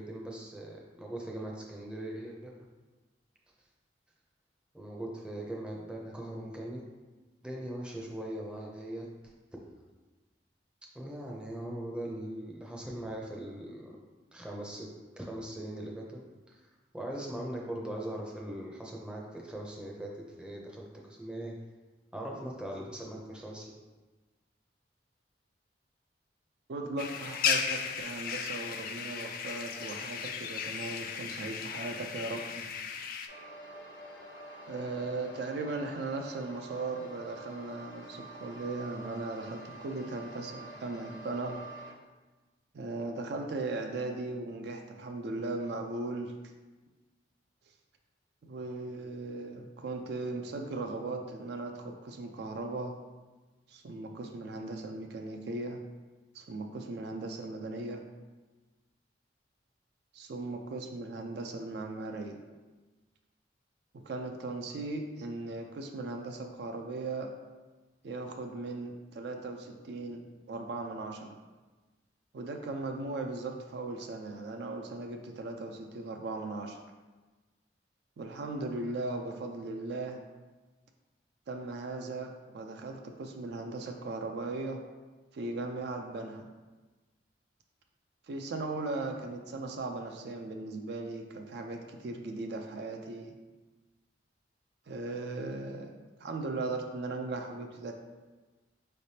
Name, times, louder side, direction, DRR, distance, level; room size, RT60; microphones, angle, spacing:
voice 1, 0.0-2.5 4.7-6.8 7.4-9.6 10.9-14.9 15.2-16.2 16.5-16.6 16.9-20.1 20.4-21.5 22.1-23.7, right 1 dB, 5° right, -2 dB, 0.5 m, -40 dB
voice 2, 26.7-32.7 34.7-41.7 42.7-46.3 48.4-53.0 53.7-55.8 56.3-58.0 60.1-62.4 63.9-67.3 68.0-70.2 70.5-71.4 72.3-76.8 78.2-80.2 81.5-84.8 85.3-86.5 88.3-93.3 94.9-97.9, right 2 dB, 60° right, 3 dB, 0.4 m, -38 dB
sound 1, 27.0-33.3, left 7 dB, 50° left, 0.3 m, -35 dB
sound 2, 33.3-41.9, right 1 dB, 75° left, 0.7 m, -47 dB
5.0 x 3.3 x 2.7 m, 1.2 s
head